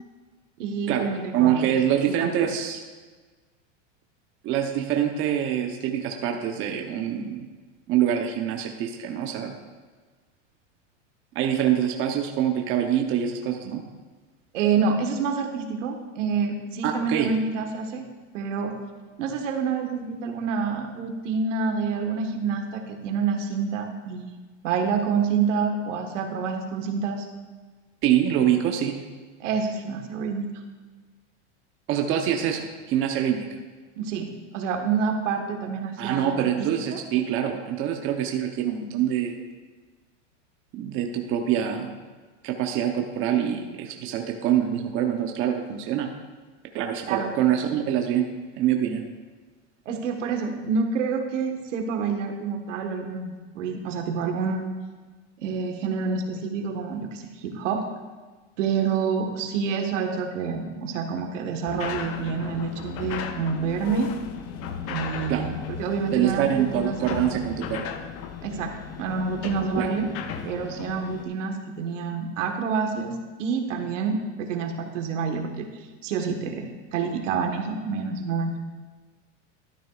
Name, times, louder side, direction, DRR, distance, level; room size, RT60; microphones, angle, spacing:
voice 1, 0.6-1.7 2.1-2.5 14.5-18.0 18.3-18.7 19.2-24.4 24.6-27.3 29.4-30.5 33.9-37.0 47.1-47.3 49.8-54.8 55.4-57.8 58.6-64.1 64.9-67.4 68.4-70.1 70.4-75.7 76.0-78.6, right 5 dB, 75° right, 4 dB, 1.5 m, -28 dB
voice 2, 1.3-2.8 4.4-7.4 7.9-9.5 11.3-13.8 16.8-17.3 28.0-29.0 31.9-33.4 36.0-39.3 40.7-41.9 42.4-46.1 46.7-48.3 48.6-49.1 65.3-65.4 66.1-67.8 69.8-69.9, right 10 dB, 35° right, 3 dB, 0.8 m, -25 dB
sound 1, 61.7-71.2, left 7 dB, 40° left, 0.7 m, -35 dB
12.0 x 10.0 x 2.4 m, 1.4 s
supercardioid pair, 135°, 37 cm